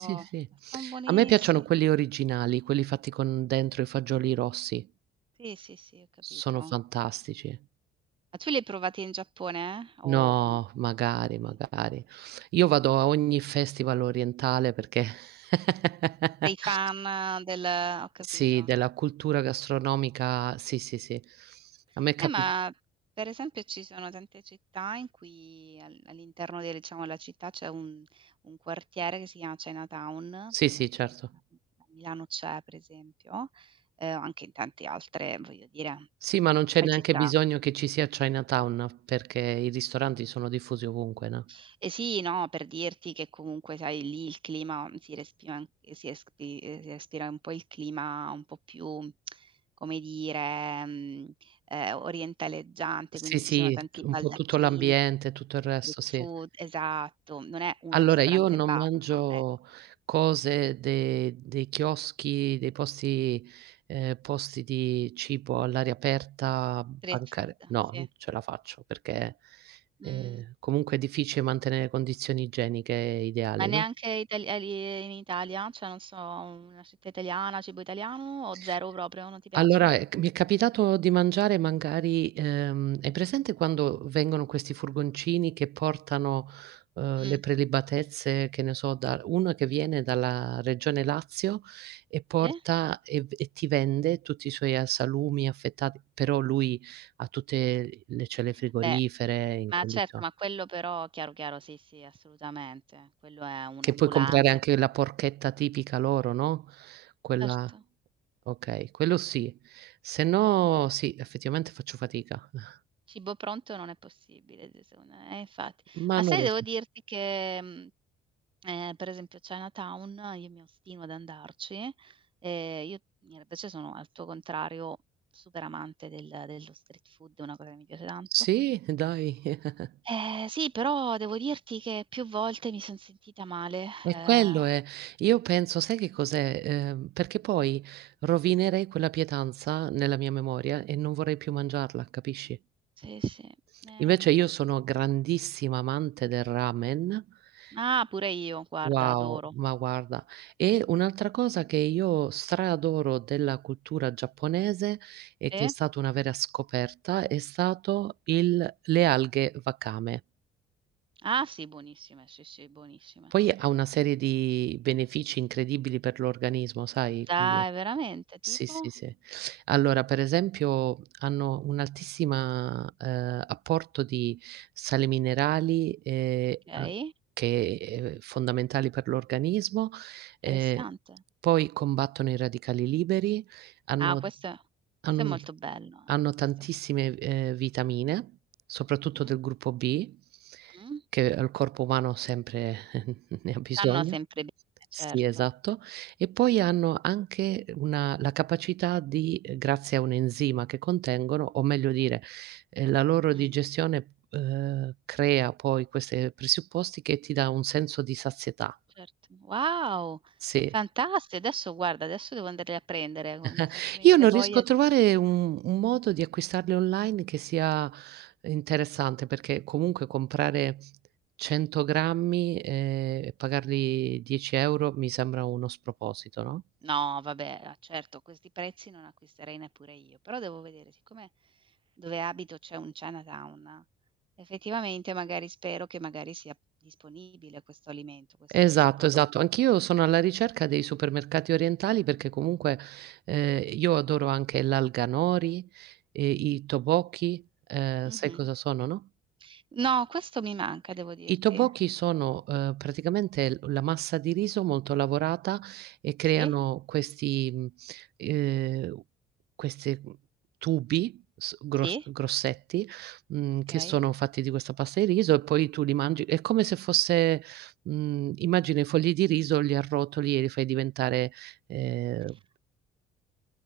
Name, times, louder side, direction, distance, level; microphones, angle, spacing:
voice 1, 0.0-4.9 6.2-7.6 10.0-16.8 18.3-21.6 22.0-22.3 30.5-31.3 36.2-41.4 53.3-56.3 57.9-69.3 69.7-69.8 70.0-73.8 78.5-78.8 79.5-100.0 103.8-107.7 108.5-112.8 116.0-116.5 128.3-129.9 134.0-142.6 144.0-147.2 147.6-147.8 148.8-160.2 163.3-167.6 168.4-176.9 177.4-180.8 181.4-184.2 185.0-185.4 186.1-188.3 188.7-190.2 190.5-190.8 191.1-194.2 194.9-204.0 204.3-208.8 210.4-210.7 213.4-220.9 221.4-226.6 238.5-247.4 247.7-249.1 251.3-259.0 259.6-260.2 260.6-272.4, right 15 dB, 75° right, 2.0 m, -28 dB
voice 2, 0.7-1.5 5.4-6.7 8.4-10.6 11.4-11.5 16.4-18.7 21.9-22.7 23.2-30.5 31.9-36.1 36.9-37.3 41.5-49.5 49.8-54.9 55.8-59.4 67.0-67.5 67.9-68.1 70.0-70.4 73.6-79.7 87.2-87.4 92.4-92.6 98.8-99.0 99.7-104.4 107.4-107.6 113.1-117.9 118.6-123.0 123.2-125.0 125.3-126.8 127.0-128.3 130.0-134.6 143.0-143.5 143.8-144.1 147.7-149.5 155.5-155.7 161.2-163.3 167.3-168.9 176.7-177.1 180.4-181.2 184.0-184.6 185.2-186.1 189.2-189.3 190.7-191.0 193.8-194.5 195.0-195.4 203.3-203.5 209.0-210.3 210.7-213.7 214.0-214.1 214.3-214.6 226.8-230.8 231.1-231.3 232.0-233.8 234.4-236.5 236.8-238.2 239.1-239.2 248.0-248.5 249.4-251.7 256.3-256.5 261.8-262.0 263.7-264.0, right 6 dB, 30° right, 1.1 m, -35 dB
cardioid pair, 110°, 17 cm